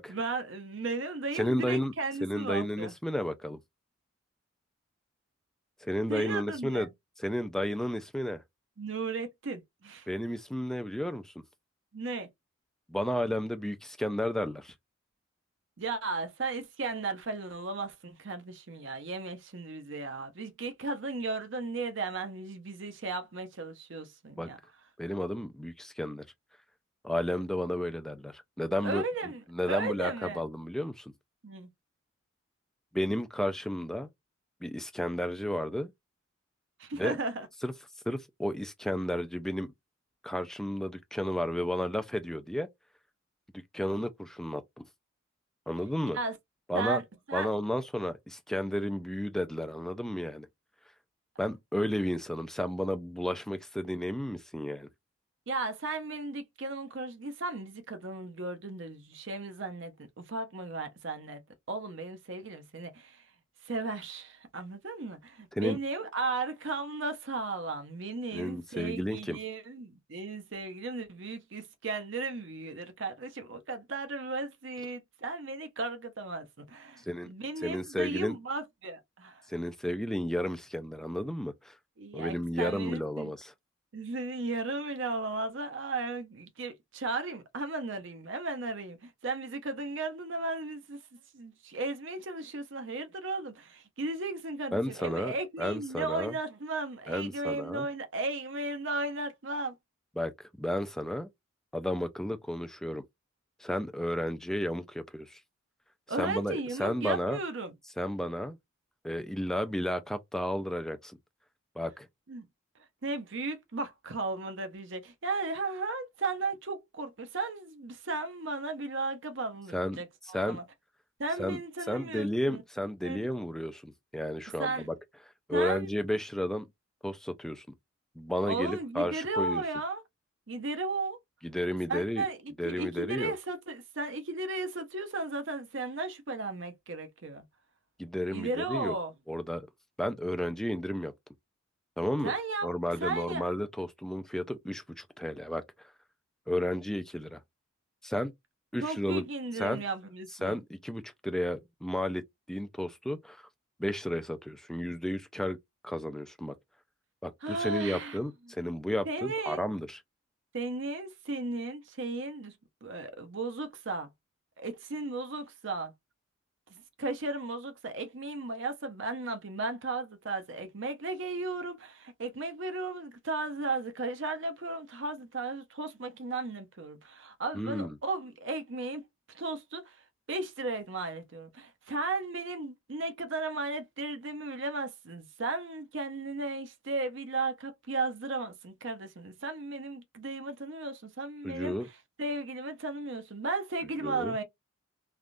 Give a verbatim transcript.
Ben benim dayım Senin direkt dayının kendisi senin dayının yapıyor. ismi ne bakalım? Senin Senin dayının adın ismi ne? ne? Senin dayının ismi ne? Nurettin. Benim ismim ne biliyor musun? Ne? Bana alemde Büyük İskender derler. Ya sen İskender falan olamazsın kardeşim ya. Yeme şimdi bize ya. Bir ge- kadın gördün diye de hemen bizi şey yapmaya çalışıyorsun ya. Bak, benim adım Büyük İskender. Alemde bana böyle derler. Neden bu Öyle mi? neden bu Öyle lakap mi? aldım biliyor musun? Hı. Benim karşımda bir İskenderci vardı ve sırf sırf o İskenderci benim karşımda dükkanı var ve bana laf ediyor diye dükkanını kurşunlattım. Anladın mı? Ya Bana sen bana sen ondan sonra İskender'in büyüğü dediler, anladın mı yani? Ben öyle bir insanım. Sen bana bulaşmak istediğine emin misin yani? ya sen benim dükkanımın konuştuysan bizi kadının gördün de şey mi zannettin? Ufak mı güven- zannettin? Oğlum benim sevgilim seni sever. Anladın mı? Senin Benim arkamda sağlam. Benim senin sevgilin kim? sevgilim, benim sevgilim de Büyük İskender'in büyüğüdür kardeşim. O kadar basit. Sen beni korkutamazsın. Senin senin Benim dayım sevgilin mafya. senin sevgilin yarım İskender, anladın mı? O Ya benim sen yarım bile benim olamaz. senin yarım bile olamaz. Aa, ge- çağırayım. Hemen arayayım. Hemen arayayım. Sen bizi kadın gördün hemen bizi s- s- ezmeye çalışıyorsun. Hayırdır oğlum? Gideceksin Ben kardeşim. Eve sana ben ekmeğimle sana oynatmam. ben Ekmeğimle sana oyna ekmeğimle oynatmam. bak, ben sana adam akıllı konuşuyorum. Sen öğrenciye yamuk yapıyorsun. Sen bana Öğrenci yamuk sen bana yapmıyorum. sen bana e, illa bir lakap daha aldıracaksın. Bak, Ne büyük bakkal mı da diyecek. Yani ha, ha, senden çok korkuyorum. Sen sen bana bir lakap sen anlatacaksın o sen zaman. Sen sen beni sen deliye tanımıyorsun. sen deliye mi vuruyorsun yani şu anda? Sen Bak, sen öğrenciye beş liradan tost satıyorsun. Bana gelip oğlum karşı gideri o koyuyorsun. ya. Gideri o. Gideri Sen mideri de iki, gideri iki mideri liraya yok. sat sen iki liraya satıyorsan zaten senden şüphelenmek gerekiyor. Gideri Gideri mideri yok. o. Orada ben öğrenciye indirim yaptım. Tamam mı? Sen yap Normalde sen yap. normalde tostumun fiyatı üç buçuk T L. Bak, öğrenciye iki lira. Sen üç Çok büyük liralık indirim sen sen yapmışsın. iki buçuk liraya mal ettiğin tostu beş liraya satıyorsun. Yüzde yüz kar kazanıyorsun bak. Bak, bu senin yaptığın, senin bu yaptığın Seni haramdır. Senin senin şeyin e, bozuksa, etin bozuksa, kaşarın bozuksa, ekmeğin bayatsa ben ne yapayım? Ben taze taze ekmekle yiyorum. Ekmek veriyorum, taze taze kaşarla yapıyorum, taze taze tost makinemle yapıyorum. Abi ben Hmm. o ekmeği, tostu beş liraya mal ediyorum. Sen benim ne kadar mal ettirdiğimi bilemezsin. Sen kendine işte bir lakap yazdıramazsın kardeşim. Sen benim dayımı tanımıyorsun. Sen benim Sucuğu, sevgilimi tanımıyorsun. Ben sevgilimi sucuğu, aramaya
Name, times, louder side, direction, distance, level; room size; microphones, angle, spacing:
voice 1, 0.0-2.9 6.1-6.9 8.8-10.1 11.9-12.3 15.8-24.6 28.8-30.4 31.4-31.7 36.8-37.5 46.1-46.4 46.7-47.5 55.5-61.4 61.7-63.2 63.7-79.3 82.0-83.3 83.9-91.0 91.3-99.7 106.1-107.7 112.3-112.5 113.0-120.6 121.2-122.6 123.0-123.3 124.6-124.9 125.5-125.9 128.5-130.0 130.5-131.2 131.9-137.4 138.3-139.1 142.2-142.7 143.0-143.5 148.8-150.6 157.4-158.2 159.0-159.7 160.5-162.5 162.8-164.1 164.6-165.9 167.0-179.0 179.3-179.9 180.3-191.8 192.2-194.4, right 3 dB, 60° right, 0.7 m, -35 dB
voice 2, 1.3-1.9 2.2-3.6 5.8-6.9 7.2-8.4 10.1-11.3 12.9-14.7 24.4-24.5 25.0-26.2 27.0-29.0 29.5-31.1 32.9-34.1 34.6-35.9 37.0-37.1 37.6-37.7 38.1-39.7 40.2-42.7 43.7-44.6 45.7-46.2 46.7-47.0 47.3-50.5 51.4-54.9 65.5-65.8 68.3-69.4 77.0-77.3 77.6-78.4 79.5-81.7 82.1-83.5 94.7-96.4 97.1-97.9 100.2-100.3 100.6-101.3 101.7-103.0 103.6-105.4 106.2-107.4 108.0-108.6 109.0-111.2 111.8-112.1 119.7-120.0 120.3-120.6 121.4-121.6 121.9-124.9 125.5-126.6 127.0-127.7 128.2-129.6 131.4-132.3 132.6-133.3 138.0-138.9 139.3-139.7 140.0-141.1 142.0-142.3 142.6-145.6 146.5-147.4 148.0-148.3 148.7-149.2 149.6-149.8 150.4-152.2 152.5-153.4 153.8-155.6 155.8-156.5 157.2-160.0 177.5-177.9 191.4-191.9 194.0-194.3, equal, ahead, 0.3 m, -32 dB
3.4 x 2.4 x 2.5 m
head